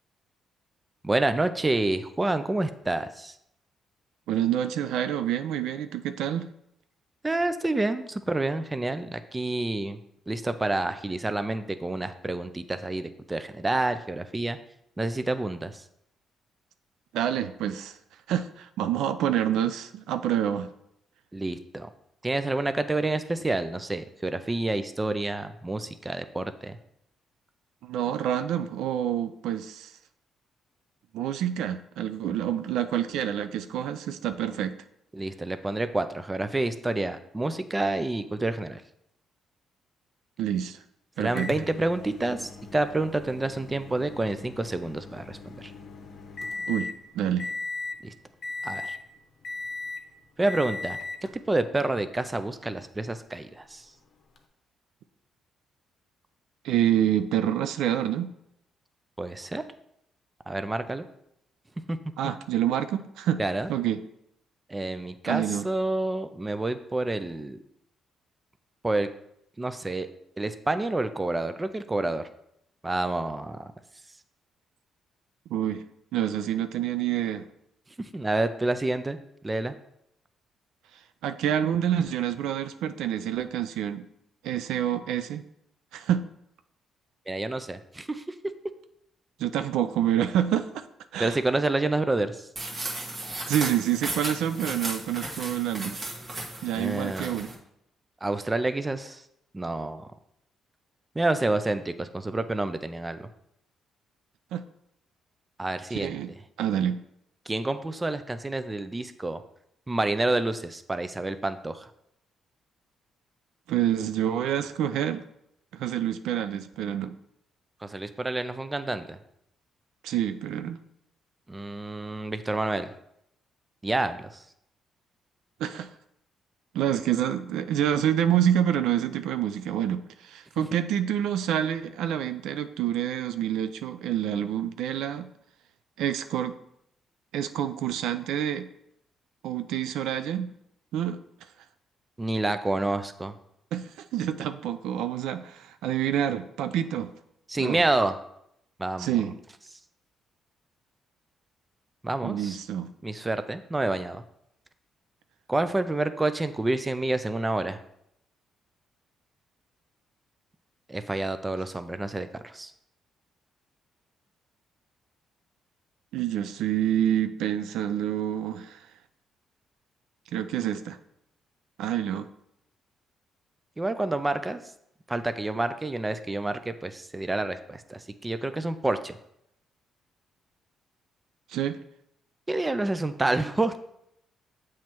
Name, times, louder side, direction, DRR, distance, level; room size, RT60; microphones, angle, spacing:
voice 1, 1.0-3.4 7.2-10.0 10.3-14.6 15.0-15.8 21.3-21.9 22.2-26.8 35.1-38.8 41.2-45.7 48.0-48.1 48.6-49.0 50.4-51.0 51.3-53.9 59.2-59.6 60.5-61.1 61.9-62.0 63.4-63.7 64.7-67.6 68.8-69.1 69.6-70.1 70.4-72.3 72.8-73.7 78.0-79.2 79.4-79.7 87.3-88.3 91.2-92.5 96.7-97.4 98.2-99.2 99.5-100.1 101.1-103.3 105.6-106.2 107.5-109.4 109.9-111.9 117.8-119.2 121.5-122.9 123.8-124.4 142.2-143.3 147.5-148.1 148.8-149.2 152.0-152.6 153.0-154.2 155.5-157.8 160.9-162.7 173.8-174.6 175.1-179.2 182.5-183.8, right 2 dB, 20° right, 10 dB, 0.4 m, -28 dB
voice 2, 4.3-6.5 17.1-18.0 18.3-20.7 27.8-29.9 31.1-34.7 40.4-40.8 41.2-41.5 46.7-47.5 56.6-58.3 62.2-63.4 63.7-64.0 65.3-65.7 75.5-75.9 76.1-77.4 81.2-84.1 84.4-85.4 85.9-86.3 89.4-90.8 91.1-91.4 93.5-96.0 96.6-97.5 104.5-104.6 106.0-106.3 106.6-107.0 113.7-115.2 115.7-117.2 120.0-120.8 125.6-125.9 126.7-135.3 136.0-136.6 137.3-138.7 139.4-140.5 140.9-141.2 143.7-147.1 147.6-147.8 149.0-149.4 152.2-152.9 166.1-168.8 170.3-171.0 171.8-172.3 181.5-181.8, right 10 dB, 85° right, 10 dB, 0.3 m, -27 dB
Microwave oven, 41.4-47.0 47.4-48.0 48.4-49.0 49.4-50.1 50.5-51.3 52.3-52.4 54.4-54.5, left 3 dB, 50° left, 0.8 m, -37 dB
sound 1, 92.6-97.6, right 2 dB, 40° right, 1.4 m, -35 dB
7.3 x 3.1 x 4.5 m, 0.77 s
cardioid pair, 90°, 0 cm